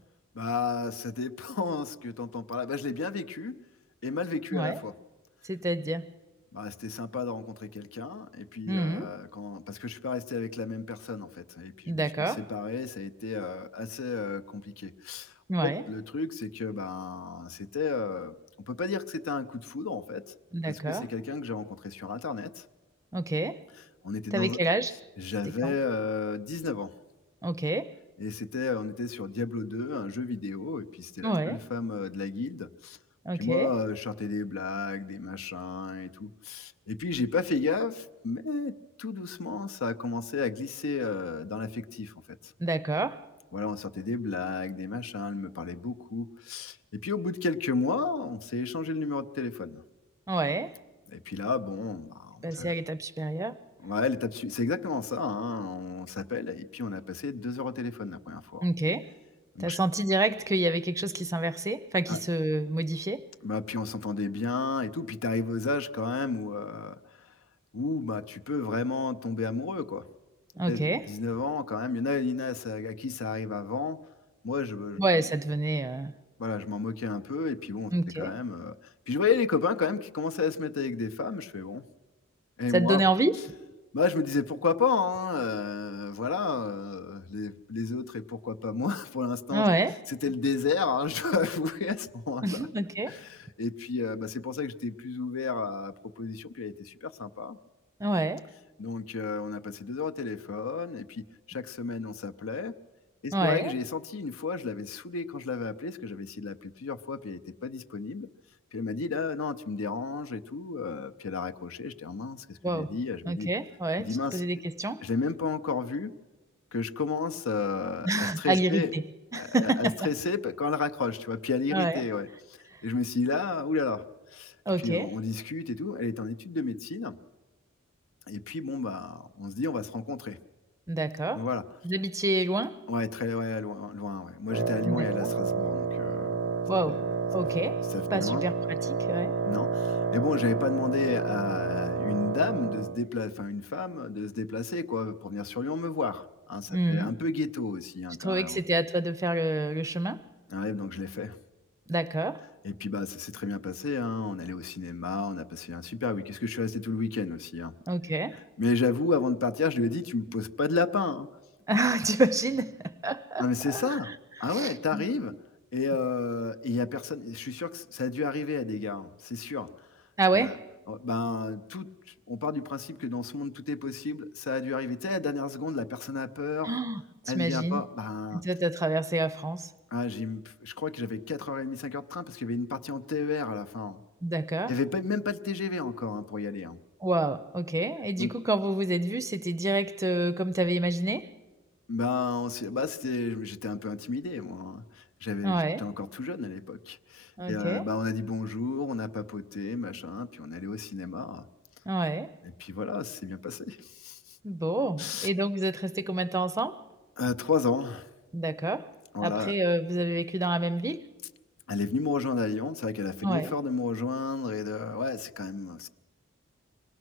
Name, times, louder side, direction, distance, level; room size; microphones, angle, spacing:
voice 1, 0.3-3.7 4.0-4.9 6.5-15.3 15.6-18.4 18.7-20.2 20.7-22.6 24.0-24.6 25.2-26.9 28.2-33.0 33.4-42.1 43.5-49.8 51.1-52.7 53.8-58.6 59.6-59.8 62.1-62.2 63.4-67.0 67.7-70.1 70.7-74.0 74.4-75.0 76.4-77.9 78.2-78.7 79.1-81.8 82.6-83.0 83.9-89.6 90.1-92.6 93.1-97.6 98.8-102.7 103.2-108.3 108.7-113.5 114.0-114.4 115.0-116.1 116.7-118.9 119.3-122.3 122.8-124.0 124.3-124.5 124.8-127.2 128.3-130.4 131.3-131.7 132.9-136.5 137.9-138.5 139.5-148.6 150.5-151.4 152.6-157.7 158.6-161.3 163.4-164.1 164.4-165.3 165.7-169.7 170.3-170.6 170.9-171.9 172.3-176.7 177.3-178.4 179.9-184.0 184.7-186.8 188.2-188.3 191.9-194.8 195.2-201.5 202.4-204.2 205.0-205.3 207.2-208.1 209.1-209.5 211.7-215.9, left 4 dB, 75° left, 0.7 m, -32 dB
voice 2, 5.4-6.1 8.7-9.1 11.9-12.4 15.5-15.8 20.5-21.1 23.1-23.6 24.3-24.9 25.4-25.8 27.4-27.9 31.2-31.6 33.2-33.7 42.6-43.2 50.3-50.8 52.4-53.6 58.6-59.1 59.6-63.3 70.6-71.1 75.0-76.1 77.9-78.3 82.7-83.4 89.5-89.9 92.4-93.2 98.0-98.5 103.3-103.7 112.6-113.0 113.3-115.1 118.1-119.0 119.3-120.0 121.7-122.0 124.7-125.1 130.9-131.5 131.8-132.8 134.8-135.3 136.7-137.1 137.3-137.8 138.1-139.4 146.7-147.1 148.2-150.2 151.9-152.4 157.9-158.4 161.7-163.4 163.7-164.0 164.4-165.0 170.2-170.6 176.6-177.0 177.3-177.8 178.3-179.7 184.2-184.7 187.0-191.3 195.4-195.8 197.4-197.9 201.9-202.3 204.4-206.8 208.3-208.9 209.2-211.1 213.2-213.5, right 1 dB, 15° right, 0.6 m, -28 dB
Wind instrument woodwind instrument, 134.5-143.0, right 5 dB, 60° right, 0.6 m, -30 dB
25.0 x 18.5 x 6.2 m
head